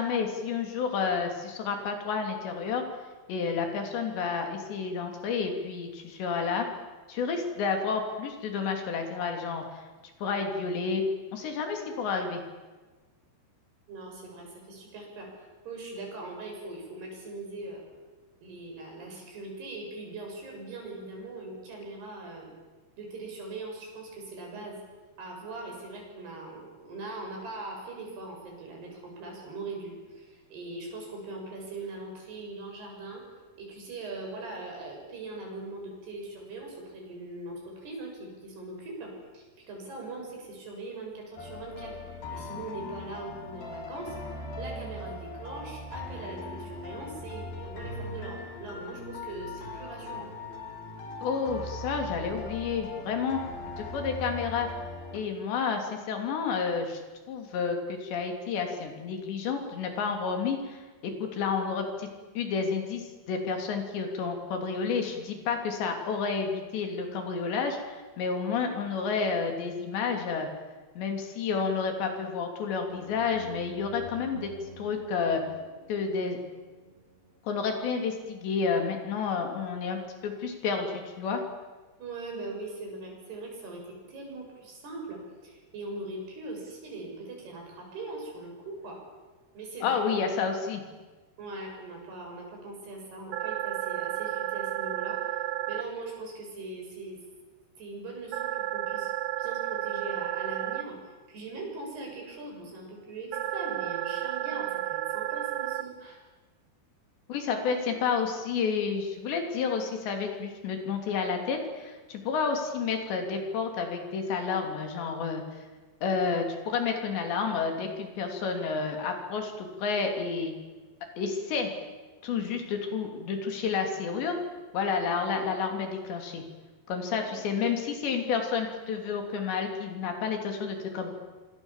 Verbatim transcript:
Mais si un jour euh, ce ne sera pas toi à l'intérieur et la personne va essayer d'entrer et puis tu seras là, tu risques d'avoir plus de dommages collatéraux, genre tu pourras être violé, on ne sait jamais ce qui pourra arriver. Non, c'est vrai, ça fait super peur. Oh, je suis d'accord, en vrai, il faut, il faut maximiser euh, les- la, la sécurité et puis bien sûr, bien évidemment, une caméra euh, de télésurveillance. Je pense que c'est la base à avoir et c'est vrai qu'on a, on a, on n'a pas fait l'effort en fait de la mettre en place, on aurait dû. Et je pense qu'on peut en placer une à l'entrée, une dans le jardin. Et tu sais, euh, voilà, euh, payer un abonnement de télésurveillance auprès d'une entreprise hein, qui, qui s'en occupe. Puis comme ça, au moins, on sait que c'est surveillé vingt-quatre heures sur vingt-quatre. Et si nous, on n'est pas là ou qu'on est en vacances, la caméra se déclenche, appel à la télésurveillance et on voit les forces de l'ordre. Là, au moins, je pense que c'est plus rassurant. Oh, ça, j'allais oublier. Vraiment, il te faut des caméras. Et moi, sincèrement, euh, je trouve euh, que tu as été assez négligente de ne pas avoir mis. Écoute, là, on aurait peut-être eu des indices des personnes qui t'ont cambriolé. Je ne dis pas que ça aurait évité le cambriolage, mais au moins, on aurait euh, des images, euh, même si on n'aurait pas pu voir tout leur visage, mais il y aurait quand même des petits trucs euh, que des qu'on aurait pu investiguer. Euh, maintenant, euh, on est un petit peu plus perdu, tu vois. Ouais, bah oui, c'est vrai. C'est vrai que ça aurait été tellement plus simple et on aurait pu aussi les, peut-être les rattraper hein, sur le coup, quoi. Mais c'est vrai Ah oui, il y a ça que aussi. ouais, on n'a pas, on n'a pas pensé à ça, on n'a pas été assez, assez futé à ce niveau-là. Mais là, au moins, je pense que c'est, c'est, c'est une bonne leçon pour qu'on puisse bien se protéger à, à l'avenir. Puis j'ai même pensé à quelque chose, bon, c'est un peu plus extrême, mais un chien de garde, ça peut être sympa, ça aussi. Oui, ça peut être sympa aussi. Et je voulais te dire aussi, ça va plus me te monter à la tête. Tu pourras aussi mettre des portes avec des alarmes, genre, euh, euh, tu pourrais mettre une alarme euh, dès qu'une personne euh, approche tout près et essaie tout juste de, trou- de toucher la serrure. Voilà, la- la- l'alarme est déclenchée. Comme ça, tu sais, même si c'est une personne qui te veut aucun mal, qui n'a pas l'intention de te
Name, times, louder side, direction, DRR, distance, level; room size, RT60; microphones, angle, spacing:
voice 1, 0.0-2.8 3.3-6.7 7.1-9.8 10.2-11.0 11.3-12.4 51.2-53.4 53.8-54.7 55.1-57.0 57.3-62.1 62.4-70.5 71.0-74.5 74.8-75.4 75.9-76.4 77.5-81.4 89.8-90.8 107.3-115.6 116.0-120.5 121.2-121.7 122.2-124.4 124.7-126.4 126.9-131.1, left 5 dB, 85° left, 4 dB, 5.3 m, -30 dB
voice 2, 13.9-17.8 18.4-22.5 23.0-24.8 25.2-33.2 33.6-44.2 44.6-50.3 82.0-83.8 84.1-89.0 89.5-90.2 90.5-90.6 91.4-97.2 97.8-101.0 101.3-106.2 127.2-127.5, right 2 dB, 70° right, 0 dB, 8.7 m, -41 dB
sound 1, 41.4-55.2, left 2 dB, 60° left, 5.1 m, -40 dB
sound 2, 72.8-77.4, right 2 dB, 30° right, 1.0 m, -47 dB
sound 3, 93.3-95.8 98.3-100.8 103.3-105.8, right 14 dB, 85° right, 3.5 m, -32 dB
26.5 x 25.5 x 7.4 m, 1.3 s
omnidirectional pair, 4.9 m